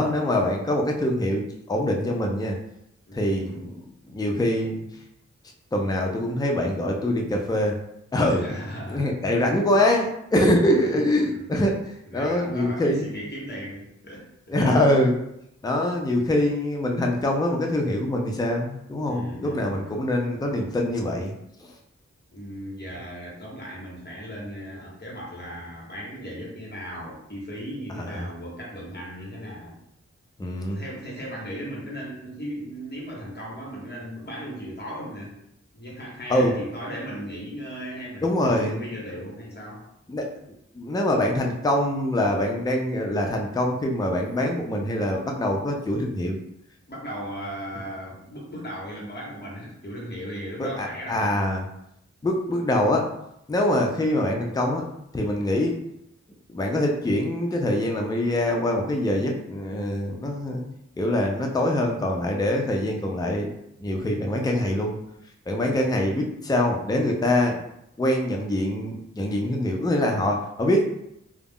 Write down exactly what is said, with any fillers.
Nếu mà bạn có một cái thương hiệu ổn định cho mình nha, thì nhiều khi tuần nào tôi cũng thấy bạn gọi tôi đi cà phê. Ừ, tại rảnh quá. Đó, nhiều khi kiếm tiền. Ừ, đó, nhiều khi mình thành công với một cái thương hiệu của mình thì sao, đúng không? Ừ. Lúc nào mình cũng nên có niềm tin như vậy. Ừ, giờ tóm lại mình sẽ lên kế hoạch là bán giờ giấc như thế nào, chi phí như thế à. nào, và cách vận hành như thế nào. Ừ. Theo, theo theo bạn nghĩ mình có nên, nếu mà thành công á, mình có nên bán luôn chiều tối không nè? Nhưng hay ừ. chiều tối để mình nghỉ ngơi, hay mình đúng rồi bây giờ được hay sao? Nếu mà bạn thành công là bạn đang là thành công khi mà bạn bán một mình, hay là bắt đầu có chuỗi thương hiệu? Bắt đầu uh, bước bước đầu thì là bán một mình, chuỗi thương hiệu thì lúc đó à, à bước bước đầu á, nếu mà khi mà bạn thành công á, thì mình nghĩ bạn có thể chuyển cái thời gian làm media qua một cái giờ giấc uh, nó kiểu là nó tối hơn, còn lại để thời gian còn lại nhiều khi bạn bán cả ngày luôn. Bạn bán cả ngày biết sao để người ta quen nhận diện nhận diện thương hiệu, có nghĩa là họ họ biết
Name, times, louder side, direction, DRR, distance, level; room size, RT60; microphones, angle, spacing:
voice 1, 0.0-2.6 3.1-3.8 4.1-4.8 5.7-7.8 8.1-8.4 8.9-11.8 12.1-13.0 14.5-15.2 15.6-21.3 28.1-28.2 30.4-30.8 36.3-36.5 38.2-38.7 40.1-40.3 40.7-46.4 50.6-51.6 52.2-53.0 53.5-54.9 55.1-55.8 56.5-60.6 61.0-63.5 63.8-65.0 65.5-67.6 68.0-70.8, left 1 dB, 15° left, 1 dB, 0.4 m, -24 dB
voice 2, 8.3-9.0 10.5-10.8 11.2-11.6 12.1-14.6 19.0-20.0 22.3-29.8 30.7-35.3 35.7-39.9 46.9-51.3 65.6-65.9, equal, 35° left, -3 dB, 1.0 m, -37 dB
2.3 x 2.0 x 3.5 m, 0.78 s
wide cardioid pair, 60°, 29 cm